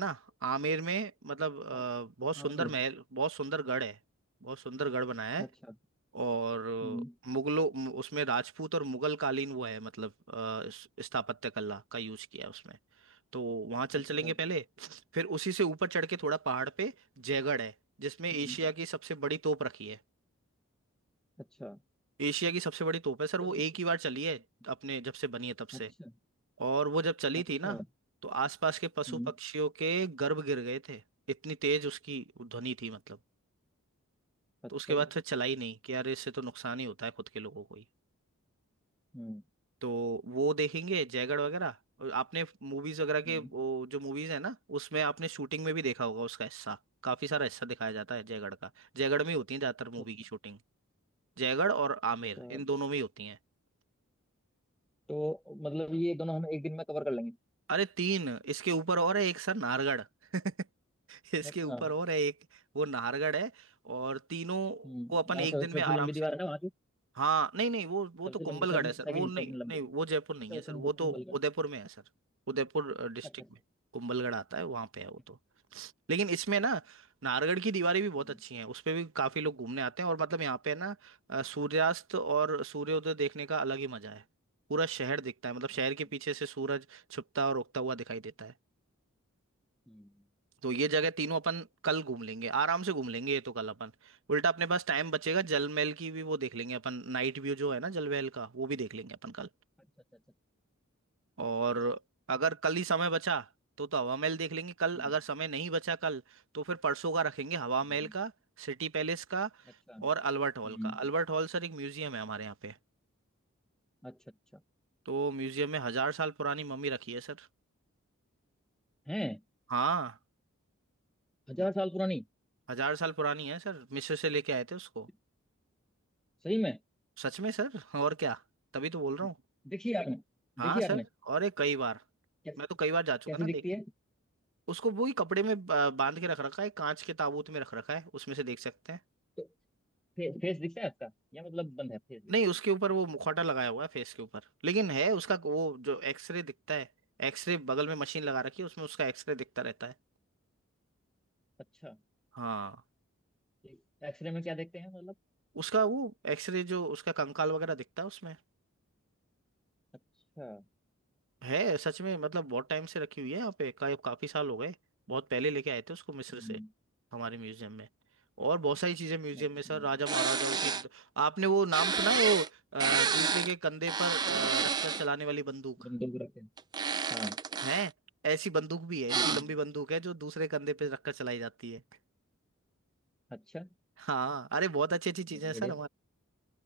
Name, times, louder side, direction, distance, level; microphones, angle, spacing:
voice 1, 0.0-4.0 4.4-5.5 6.1-7.0 7.3-12.8 13.3-17.7 18.0-20.0 22.2-25.9 26.6-27.8 28.2-31.0 31.3-33.2 34.7-37.8 39.8-46.8 47.0-48.7 48.9-50.6 51.4-53.4 57.7-60.1 60.3-60.5 61.1-62.3 62.7-63.5 63.8-66.1 67.2-71.9 72.5-73.3 73.9-75.4 75.7-84.2 84.7-88.5 90.6-93.9 94.3-99.5 101.4-102.0 102.3-103.5 103.8-106.2 106.5-108.3 108.6-109.5 110.0-112.7 115.1-117.5 119.7-120.2 122.7-125.1 127.2-128.4 128.7-129.3 130.6-131.0 131.3-132.0 132.6-133.6 134.7-139.0 142.3-144.3 144.6-146.9 147.2-149.9 152.3-152.8 155.5-158.4 161.4-164.7 165.1-166.6 167.1-167.9 168.4-175.8 177.6-177.9 178.2-181.8 184.1-185.9, right 4 dB, 65° right, 0.9 m, -33 dB
voice 2, 2.4-2.7 5.4-5.7 6.8-7.1 14.2-14.3 18.3-18.6 21.6-21.8 23.4-23.6 25.7-26.1 27.6-27.9 29.1-29.3 34.6-35.1 39.1-39.4 43.2-43.5 52.4-52.6 55.1-57.4 61.4-61.8 64.8-66.7 68.3-69.8 70.5-71.3 73.2-73.5 89.9-90.1 104.9-105.0 108.0-108.1 109.9-110.1 110.6-111.0 114.0-114.2 114.5-114.6 119.1-119.4 121.5-122.2 126.4-126.8 129.6-130.2 130.6-131.0 132.4-132.6 133.3-133.9 139.4-139.5 140.2-142.3 151.8-152.0 153.6-155.1 160.4-160.6 166.3-166.7 169.3-169.8 175.8-176.5 177.1-177.4 179.1-179.4 183.3-183.7 185.4-185.8, equal, 5° left, 1.0 m, -37 dB
sound 1, 170.1-170.8 171.7-172.5 172.8-173.5 173.9-175.1 176.6-177.9 179.1-179.4, right 6 dB, 20° right, 0.3 m, -30 dB
head